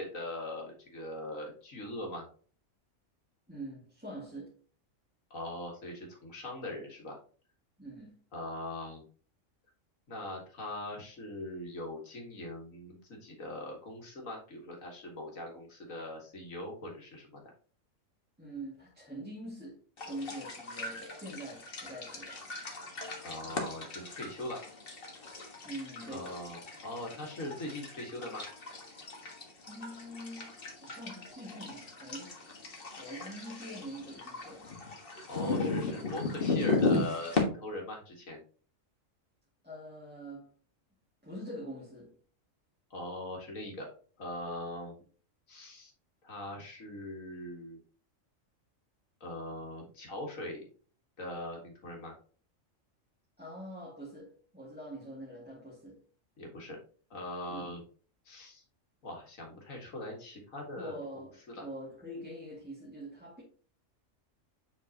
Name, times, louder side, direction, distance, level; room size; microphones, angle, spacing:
voice 1, 0.0-2.3 5.3-7.2 8.3-9.0 10.1-17.4 23.2-24.6 26.1-28.5 35.3-38.4 42.9-43.9 44.2-44.9 45.5-45.9 46.2-47.8 49.2-50.6 51.2-52.1 56.4-56.8 57.1-57.8 58.3-58.6 59.0-61.0 61.5-61.7, left 1 dB, 80° left, 2.1 m, -41 dB
voice 2, 3.5-4.6 7.8-8.2 18.4-22.5 25.6-26.3 29.7-30.5 30.8-32.4 32.8-34.8 39.6-40.6 41.2-42.2 53.4-56.0 57.5-57.7 60.8-63.4, right 1 dB, 5° right, 1.9 m, -44 dB
sound 1, 20.0-37.4, left 3 dB, 45° left, 1.6 m, -36 dB
7.5 x 5.3 x 2.8 m
omnidirectional pair, 1.4 m